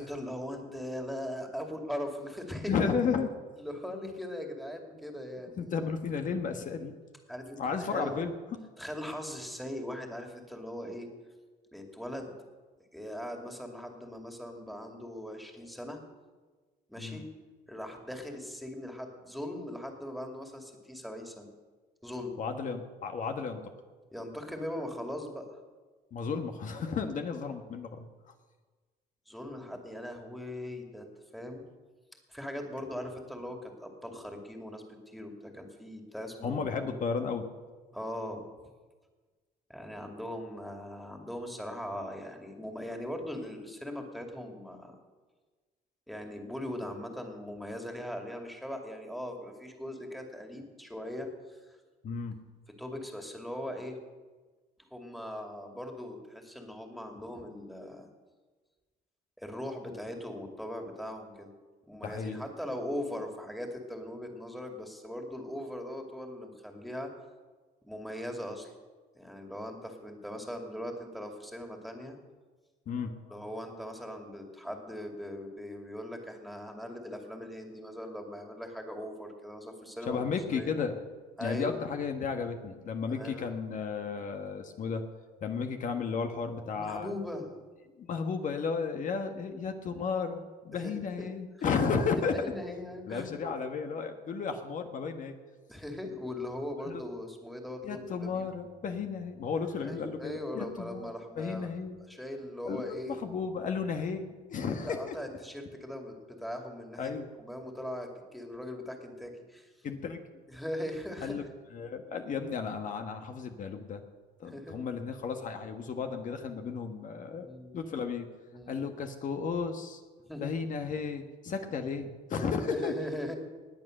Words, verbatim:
اللي هو انت لا ابو القرف اللي في التاني. اللي هو ليه كده يا جدعان كده يعني؟ بتعملوا فينا ليه المأساة دي؟ عارف انت عايز اتفرج على تخيل فيلم. تخيل الحظ السيء، واحد عارف انت اللي هو ايه، اتولد قاعد مثلا لحد ما مثلا بقى عنده عشرين سنة، ماشي، مم. راح داخل السجن لحد ظلم لحد ما بقى عنده مثلا ستين سبعين سنة ظلم. وعدل ين- وعدل ينتقم. ينتقم يابا، ما خلاص بقى. ما ظلم خلاص. الدنيا ظلمت منه خلاص. ظلم لحد، يا لهوي، ده انت فاهم. في حاجات برضو عارف انت اللي هو كانت ابطال خارجين وناس بتطير وبتاع، كان في بتاع هم اسمه، بيحبوا الطيران قوي. اه، يعني عندهم آه، عندهم الصراحة يعني مم... يعني برضو السينما بتاعتهم آه، يعني بوليوود عامة مميزة، ليها ليها مش شبه يعني، اه مفيش جزء كده تقليد شوية امم. في توبكس، بس اللي هو ايه، هم برضو تحس ان هم عندهم ال- الروح بتاعتهم والطبع بتاعهم كده ده مميزين، حقيقي. حتى لو اوفر في حاجات انت من وجهة نظرك، بس برضو الاوفر دوت هو اللي مخليها مميزة اصلا. يعني لو انت في انت مثلا دلوقتي انت لو في سينما تانية، امم. اللي هو انت مثلا بتحد بيقول لك احنا هنقلد الافلام الهندي مثلا لما يعمل لك حاجة اوفر كده مثلا في السينما شبه ميكي المصرية. كده. يعني دي اكتر ايوه، حاجه هنديه عجبتني لما ميكي كان فاهم. آه، اسمه إيه ده، لما ميكي كان عامل اللي هو الحوار بتاع محبوبة. محبوبه، اللي هو يا يا تمار باهينه ايه. باينة هي. القفشه دي عالميه، اللي هو بيقول له يا حمار ما باينه ايه. واللي هو بيقول له برضو اسمه ايه دوت يا لطفي لبيب. تمار باهينه ايه، ما هو لطفي لبيب قال له ايوه كده ايوه، يا لما لما تمار راح باهينه ما- ايه. شايل اللي قال هو له ايه، محبوبه قال له نهي. قطع قطع التيشيرت كده بتاعهم من ناحية ايوه الحمام وطلع ك- ك- الراجل بتاع كنتاكي. كنتاكي. قال له آه، قال- يا ابني انا انا انا حافظ الديالوج ده. طب هما الاثنين خلاص هي- هيبوسوا بعض، قام جه دخل ما بينهم آه، لطفي لبيب. قال له كاسكوس باهينه اهي ساكته ليه.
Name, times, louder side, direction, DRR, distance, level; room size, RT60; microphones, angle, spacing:
voice 1, 0.0-2.7 3.6-5.8 7.3-8.2 8.8-11.1 11.7-12.4 12.9-16.0 16.9-17.3 17.7-21.5 22.0-22.4 24.1-25.5 29.3-31.6 32.3-37.1 37.9-38.7 39.7-45.0 46.1-51.6 52.8-54.0 54.9-58.1 59.4-61.5 61.9-67.1 67.9-68.7 69.1-72.2 73.3-80.7 81.4-81.8 83.1-83.5 86.7-87.5 90.7-90.8 91.2-91.3 92.3-93.6 95.7-98.4 99.8-101.7 102.1-103.2 104.6-107.1 107.4-109.7 110.5-111.5 114.5-114.8 117.4-117.7 118.5-118.8 120.3-120.6 121.7-121.8 122.5-123.3, left 1 dB, ahead, 3 dB, 2.5 m, -40 dB
voice 2, 2.7-3.3 5.6-6.9 7.6-8.3 17.0-17.2 22.4-23.6 26.1-28.3 36.4-37.5 52.0-52.4 62.0-62.4 72.9-73.4 80.1-81.0 81.4-87.1 88.0-92.5 93.1-95.3 96.8-97.0 97.8-101.1 101.4-102.0 102.6-105.1 107.0-107.3 109.8-110.2 111.2-111.4 111.7-114.0 114.4-117.5 117.7-118.3 118.7-120.0 120.4-122.9, left 5 dB, 50° left, 6 dB, 1.4 m, -33 dB
20.0 x 8.0 x 6.6 m, 1.4 s
cardioid pair, 110°, 17 cm